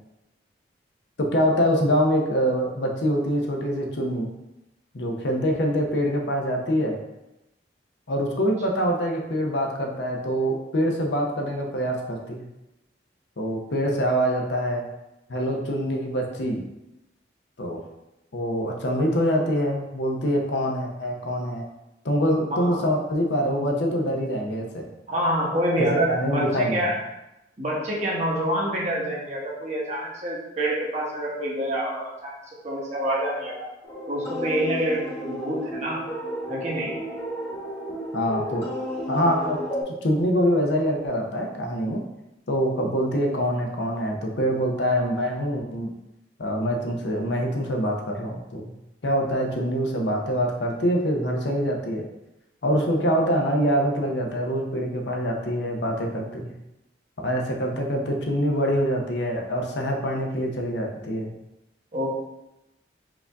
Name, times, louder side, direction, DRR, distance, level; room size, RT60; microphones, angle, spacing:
voice 1, 1.3-4.3 4.9-7.0 8.1-12.4 13.4-14.8 15.3-16.6 17.6-17.8 18.3-21.6 22.0-24.8 25.8-26.9 38.1-38.6 39.1-39.6 40.0-42.0 42.5-45.9 46.4-48.7 49.0-52.0 52.6-56.5 57.2-61.3, equal, 70° left, 1 dB, 0.7 m, -25 dB
voice 2, 22.5-22.8 25.1-26.9 27.6-32.3 32.6-33.7 34.1-36.0 36.5-36.9 61.9-62.1, right 1 dB, 40° right, -4 dB, 1.1 m, -27 dB
sound 1, 33.8-39.8, equal, 35° left, 1.1 m, -33 dB
4.8 x 2.6 x 3.4 m, 0.93 s
head